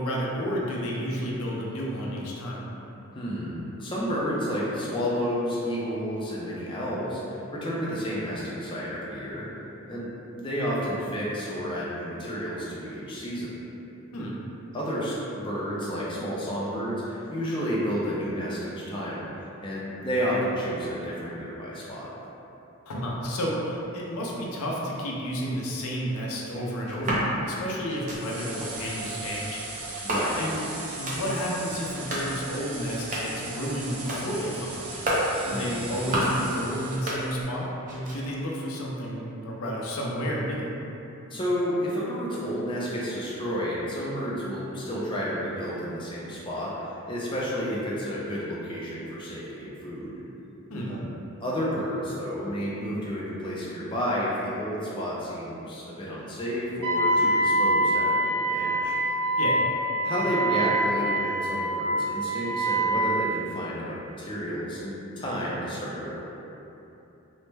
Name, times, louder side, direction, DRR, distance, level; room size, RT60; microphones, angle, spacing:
voice 1, 0.0-2.7 14.1-14.4 22.9-29.7 30.4-30.6 31.0-35.0 35.4-40.7 50.7-51.0 59.4-59.7, equal, 80° left, -3 dB, 0.5 m, -31 dB
voice 2, 3.1-9.5 9.9-10.1 10.3-13.5 14.7-19.3 19.6-22.1 30.0-30.4 35.5-35.8 41.3-50.1 50.9-51.1 51.4-58.9 60.0-66.2, equal, 20° left, -6 dB, 0.4 m, -31 dB
sound 1, 26.8-27.3 27.9-28.2 28.8-29.1 29.9-30.5 30.9-31.2 31.8-32.3 32.8-33.4 33.9-34.2 34.8-35.3 35.8-36.4 36.8-37.6 37.8-38.4, right 1 dB, 35° right, 0.5 m, -31 dB
sound 2, 28.1-37.4, right 2 dB, 85° right, 0.6 m, -38 dB
Wind instrument woodwind instrument, 56.8-63.1, right 1 dB, 70° right, 1.4 m, -25 dB
3.1 x 2.1 x 3.2 m, 3.0 s
head